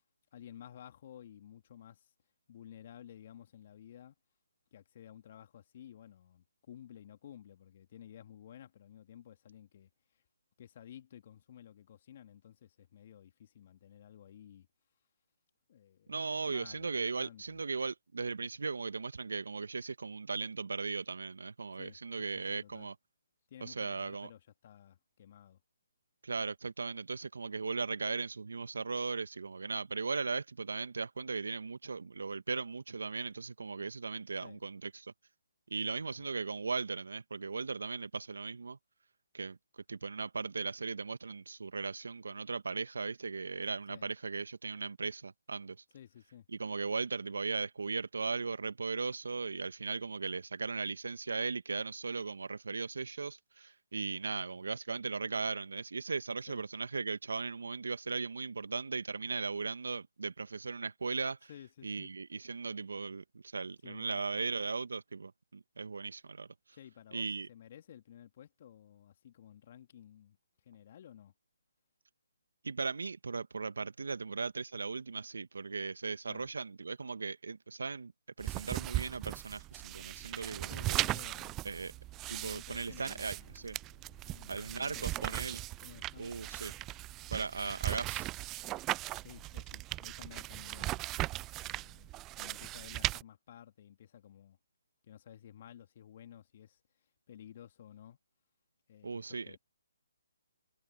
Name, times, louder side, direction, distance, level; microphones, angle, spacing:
voice 1, 0.3-2.1 2.5-4.2 4.7-9.9 10.6-14.7 15.7-17.6 21.8-22.9 23.5-25.6 34.4-34.6 35.8-35.9 36.2-36.3 43.9-44.1 45.9-46.5 56.5-56.6 61.5-62.1 63.8-64.5 66.7-70.4 70.6-71.3 76.3-76.5 80.6-81.5 82.3-83.5 84.3-85.5 85.8-86.4 87.6-87.9 89.2-91.0 91.6-92.1 92.3-94.6 95.0-96.8 97.3-98.2 98.9-99.6, left 10 dB, 45° left, 2.6 m, -54 dB
voice 2, 16.1-22.9 23.6-24.3 26.2-35.1 35.7-38.8 39.3-39.6 39.9-45.8 46.5-61.5 61.8-66.5 67.1-67.5 72.6-78.1 78.4-81.0 81.6-81.9 82.3-83.8 84.5-85.6 86.2-86.7 87.3-88.2 99.0-99.5, right 4 dB, 75° right, 1.7 m, -37 dB
sound 1, 78.4-87.9, left 20 dB, 20° left, 5.5 m, -65 dB
sound 2, 78.4-93.2, right 17 dB, 20° right, 0.4 m, -38 dB
figure-of-eight pair, 145°, 0 cm